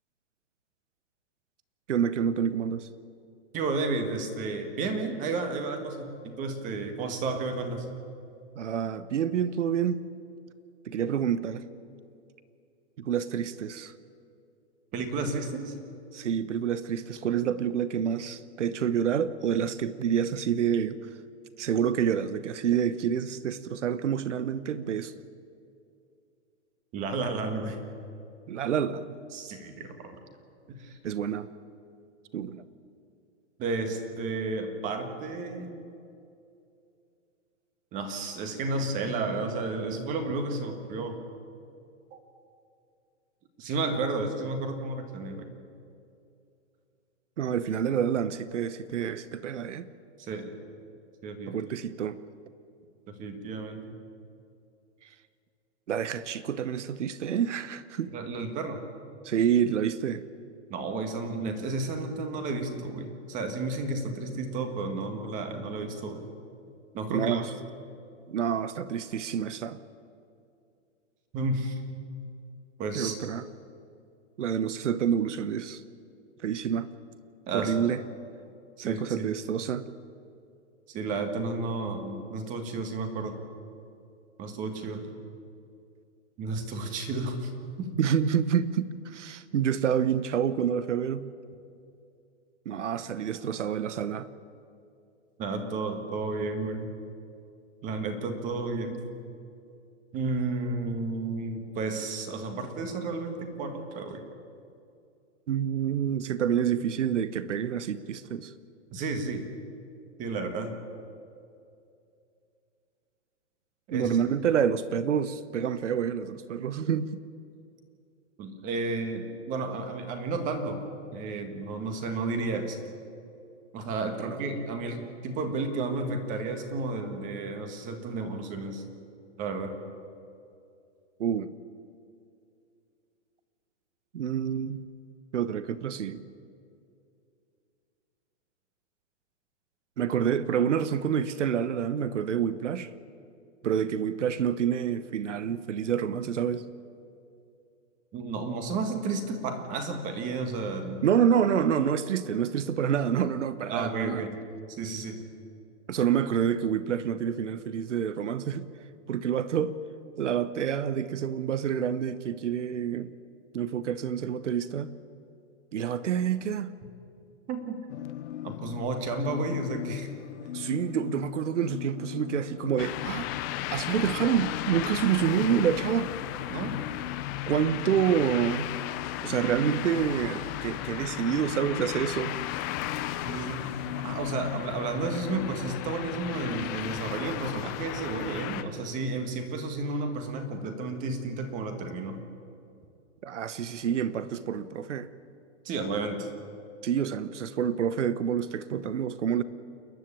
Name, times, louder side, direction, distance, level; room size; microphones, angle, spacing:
voice 1, 1.9-2.9 8.6-10.0 10.9-11.6 13.0-13.9 16.1-21.0 21.6-25.1 28.5-29.1 31.0-31.5 32.3-32.7 47.4-49.9 51.5-52.2 55.9-58.1 59.2-60.2 67.1-67.5 68.3-69.8 72.9-73.5 74.4-75.8 76.4-76.9 77.5-78.0 78.8-79.9 88.0-91.3 92.6-94.3 105.5-108.5 113.9-117.1 124.2-124.4 131.2-131.5 134.1-134.8 135.3-136.2 140.0-142.9 143.6-146.7 151.0-154.2 155.9-158.7 159.1-159.7 160.2-163.1 163.5-164.9 165.7-166.7 170.5-173.3 173.7-176.1 177.5-178.7 179.2-182.4 193.2-195.1 196.8-199.4, right 8 dB, 85° right, 1.1 m, -28 dB
voice 2, 3.5-7.9 14.9-15.8 26.9-27.8 29.3-30.1 30.7-31.0 33.6-35.7 37.9-41.2 42.1-42.2 43.6-45.5 50.2-50.5 51.2-51.6 53.1-53.8 58.1-58.8 60.7-66.2 66.9-67.4 71.3-71.8 72.8-73.2 77.5-77.9 78.8-79.3 80.9-83.4 84.4-85.1 86.4-87.5 87.8-87.9 95.4-96.9 97.8-99.0 100.1-104.2 108.9-109.4 110.2-110.7 113.9-114.1 118.4-120.8 121.1-122.8 123.7-128.8 129.4-129.7 148.1-151.0 153.7-154.3 154.7-155.2 167.5-167.8 168.4-170.1 176.5-176.8 183.3-192.2 195.6-196.3, right 3 dB, 20° right, 1.8 m, -32 dB
sound 1, 167.9-187.3, left 13 dB, 75° left, 0.6 m, -39 dB
sound 2, 172.8-188.6, left 13 dB, 20° left, 0.5 m, -36 dB
28.5 x 11.0 x 8.8 m
hypercardioid pair, 160°, 35 cm